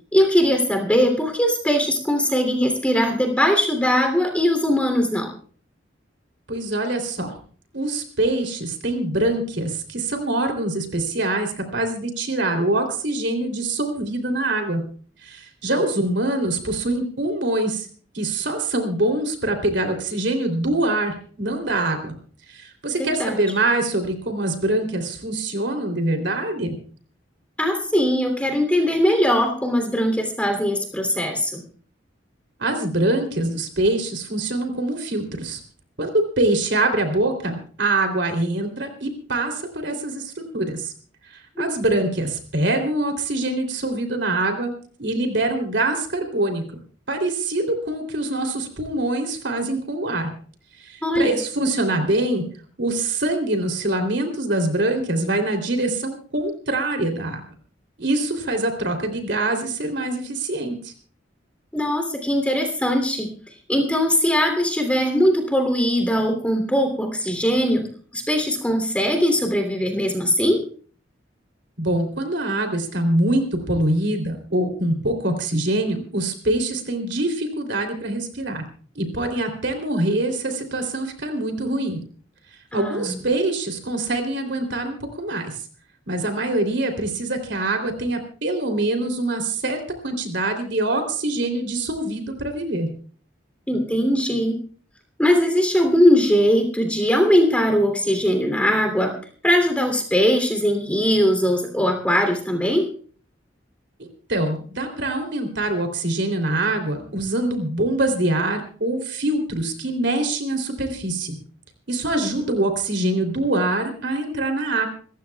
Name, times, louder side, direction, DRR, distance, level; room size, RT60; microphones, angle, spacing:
voice 1, 0.1-5.3 23.0-23.4 27.6-31.6 41.6-41.7 51.0-51.4 61.7-63.3 63.7-67.9 68.1-70.6 82.7-83.2 93.7-94.6 95.2-99.1 99.4-102.9, equal, 5° left, 4 dB, 3.0 m, -20 dB
voice 2, 6.5-7.3 7.7-14.8 15.2-17.9 18.1-22.1 22.5-26.7 32.6-35.6 36.0-40.9 41.3-44.7 45.0-46.8 47.1-50.3 50.8-52.4 52.8-57.4 58.0-60.9 71.8-78.6 78.9-82.0 82.7-85.6 86.1-89.8 90.0-92.9 104.0-111.3 111.9-114.9, right 2 dB, 65° right, 4 dB, 3.2 m, -24 dB
27.0 x 15.0 x 2.3 m, 0.43 s
head